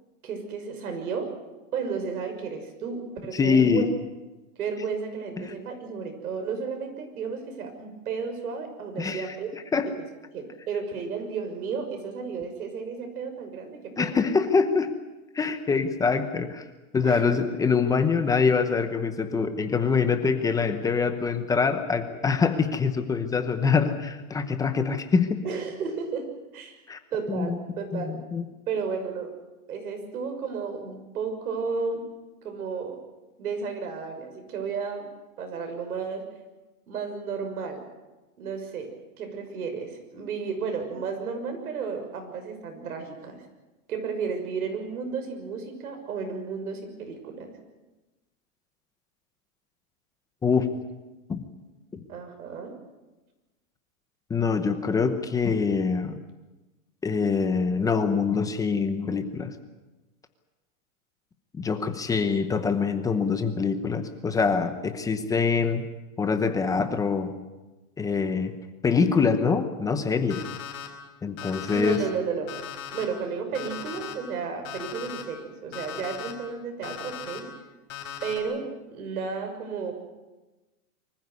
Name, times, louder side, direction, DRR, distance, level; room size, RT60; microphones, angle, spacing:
voice 1, 0.2-1.3 1.7-3.9 4.6-9.5 10.3-14.1 17.0-17.2 25.4-26.3 26.5-26.7 27.1-28.2 28.7-29.3 29.7-32.0 32.4-33.0 33.4-35.1 35.4-36.2 36.9-37.8 38.4-43.4 43.9-47.5 52.1-52.8 71.7-72.5 72.9-77.5 78.2-79.9, right 5 dB, 80° right, 5 dB, 6.3 m, -33 dB
voice 2, 3.3-3.9 5.4-5.5 9.0-9.3 9.5-9.9 14.0-14.9 15.3-16.6 16.9-25.4 26.9-27.0 27.3-27.6 27.9-28.4 50.4-50.7 51.3-51.4 54.3-56.2 57.0-59.5 61.5-65.9 66.2-67.4 68.0-68.6 68.8-70.5 71.2-72.0, left 5 dB, 10° left, 9 dB, 0.9 m, -24 dB
Alarm, 70.3-70.9 71.4-72.0 72.5-73.0 73.5-74.1 74.6-75.2 75.7-76.3 76.8-77.4 77.9-78.4, left 10 dB, 50° left, 4.7 m, -38 dB
24.5 x 15.0 x 9.6 m, 1.1 s
supercardioid pair, 160°, 43 cm